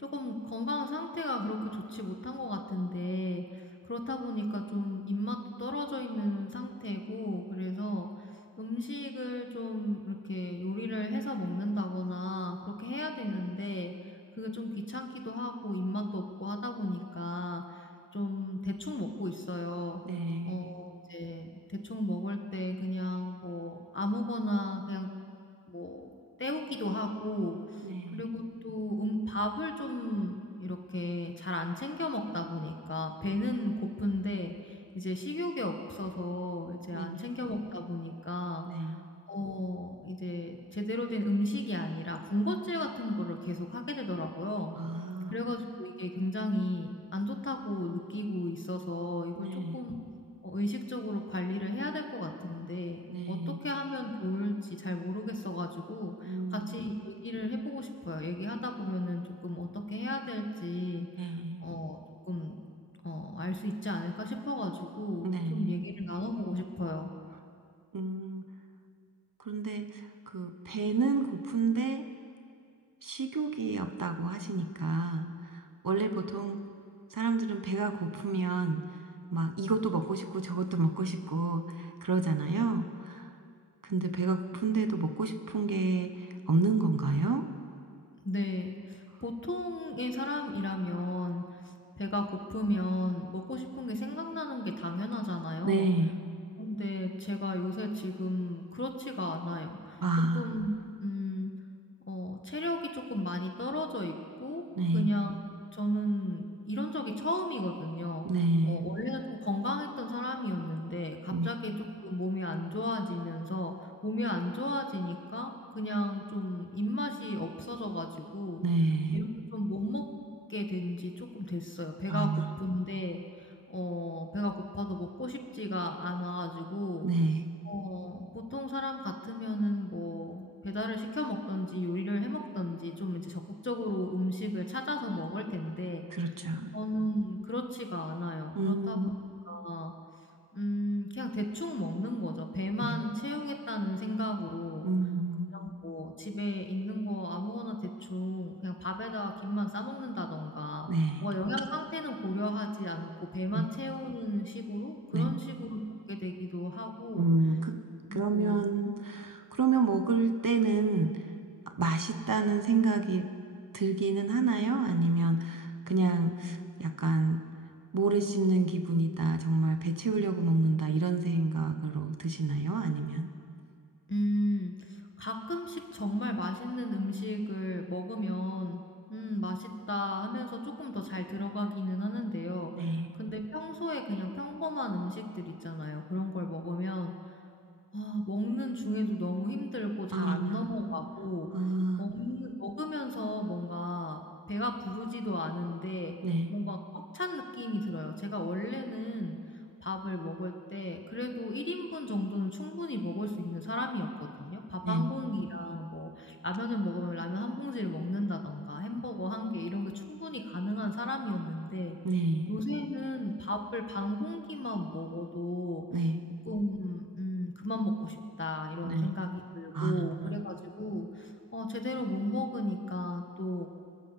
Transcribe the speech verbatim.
쪼금 건강 상태가 그렇게 좋지 못한 것 같은데 그렇다 보니까 좀 입맛도 떨어져 있는 상태고 그래서 음식을 좀 이렇게 요리를 해서 먹는다거나 그렇게 해야 되는데 그게 좀 귀찮기도 하고 입맛도 없고 하다 보니까 좀 대충 먹고 있어요. 네. 어 이제 대충 먹을 때 그냥 뭐 아무거나 그냥 뭐 때우기도 하고 네. 그리고 또 음 밥을 좀 이렇게 잘 안 챙겨 먹다 보니까 배는 고픈데 이제 식욕이 없어서 이제 안 네. 챙겨 먹다 보니까 네. 어 이제 제대로 된 음식이 아니라 군것질 같은 거를 계속 하게 되더라고요. 아. 그래 가지고 이게 굉장히 안 좋다고 느끼고 있어서 이걸 쪼끔 네. 어 의식적으로 관리를 해야 될 것 같은데 네. 어떻게 하면 좋을지 잘 모르겠어 가지고 같이 음. 얘기를 해 보고 싶어요. 얘기하다 보면은 쪼끔 어떻게 해야 될지 네. 어 쪼끔 어 알 수 있지 않을까 싶어 가지고 좀 네. 얘기를 나눠 보고 싶어요. 음. 그런데 그 배는 고픈데 식욕이 없다고 하시니까 원래 보통 사람들은 배가 고프면 막 이것도 먹고 싶고 저것도 먹고 싶고 그러잖아요. 근데 배가 고픈데도 먹고 싶은 게 없는 건가요? 네. 보통의 사람이라면 배가 고프면 먹고 싶은 게 생각나는 게 당연하잖아요. 네. 근데 제가 요새 지금 그렇지가 않아요. 쪼끔 아. 음 어 체력이 쪼끔 많이 떨어져 있고 네. 그냥 저는 이런 적이 처음이거든요. 어 네. 원래는 좀 건강했던 사람이었는데 네. 갑자기 쪼끔 몸이 안 좋아지면서 몸이 안 좋아지니까 그냥 좀 입맛이 없어져 가지고 네. 이렇게 좀 못 먹게 된 지 쪼끔 됐어요. 배가 아. 고픈데 어 배가 고파도 먹고 싶지가 않아 가지고 네. 어 보통 사람 같으면은 뭐 배달을 시켜 먹든지 요리를 해 먹든지 좀 이제 적극적으로 음식을 찾아서 먹을 텐데 그렇죠. 저는 그렇지가 않아요. 그렇다 음. 보니까 음 그냥 대충 먹는 거죠. 네. 배만 채우겠다는 생각으로 그냥 음. 뭐 집에 있는 거 아무거나 대충 그냥 밥에다가 김만 싸 먹는다든가 네. 뭐 영양 상태는 고려하지 않고 배만 네. 채우는 식으로 그런 네. 식으로 먹게 되기도 하고 음 그 어 그러면 그러면 먹을 때는 아 맛있다는 생각이 들기는 하나요? 아니면 그냥 약간 '모래 씹는 기분이다. 정말 배 채우려고 먹는다.' 이런 생각으로 드시나요? 아니면 음. 가끔씩 정말 맛있는 음식을 먹으면 '음 맛있다.' 하면서 쪼끔 더 잘 들어가기는 하는데요. 네. 근데 평소에 그냥 평범한 음식들 있잖아요. 그런 걸 먹으면 아 먹는 중에도 너무 힘들고 잘 아. 안 넘어가고 아. 먹는 먹으면서 뭔가 배가 부르지도 않은데 네. 뭔가 꽉 찬 느낌이 들어요. 제가 원래는 밥을 먹을 때 그래도 일 인분 정도는 충분히 먹을 수 있는 사람이었거든요. 밥 한 네. 공기랑 뭐 라면을 먹으면 라면 한 봉지를 먹는다든가 햄버거 한 개 이런 게 충분히 가능한 사람이었는데 네. 요새는 밥을 반 공기만 먹어도 네. 쪼끔 음 '그만 먹고 싶다.' 이런 네. 생각이 들고 아. 그래 가지고 어 제대로 못 먹으니까 또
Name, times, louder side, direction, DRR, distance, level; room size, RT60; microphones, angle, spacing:
voice 1, 0.1-13.9 14.4-20.0 20.4-25.1 25.7-26.1 26.4-38.9 39.3-44.8 45.3-50.0 50.4-62.0 62.3-62.5 63.0-67.1 88.2-95.9 96.6-100.0 100.3-101.5 102.1-104.1 104.4-104.6 104.9-105.4 105.7-108.2 108.6-118.6 119.1-120.0 120.5-122.3 122.6-127.1 127.6-136.1 136.7-139.1 139.4-139.9 140.5-144.9 145.5-150.9 151.2-155.8 156.1-157.3 158.1-158.6 174.1-178.8 179.1-182.9 183.2-187.1 187.9-191.5 192.0-196.2 196.5-199.4 199.8-212.0 212.5-215.9 216.4-223.7, left 1 dB, 30° left, 4 dB, 1.5 m, -35 dB
voice 2, 20.0-20.7 27.8-28.2 36.9-37.3 38.7-39.0 44.7-45.4 49.4-49.8 53.1-53.6 56.2-56.8 61.2-61.6 65.2-65.9 67.9-68.4 69.4-70.1 70.3-72.0 73.0-76.6 77.1-78.8 79.3-83.3 83.8-87.5 95.6-96.1 100.0-100.5 104.8-105.1 108.2-108.9 111.3-111.5 118.6-119.3 122.1-122.5 127.0-127.5 136.1-136.7 138.6-139.1 142.8-143.0 144.8-145.5 150.9-151.3 153.5-153.7 155.1-155.4 157.2-157.8 158.1-161.1 161.7-163.3 163.7-167.4 167.9-173.3 182.7-183.1 190.1-190.7 191.5-192.2 196.2-196.5 204.8-205.1 212.0-212.5 215.9-216.2 218.8-219.1 219.7-220.4, right 3 dB, 55° right, 8 dB, 0.9 m, -29 dB
24.5 x 13.5 x 4.2 m, 2.3 s
wide cardioid pair, 65°, 39 cm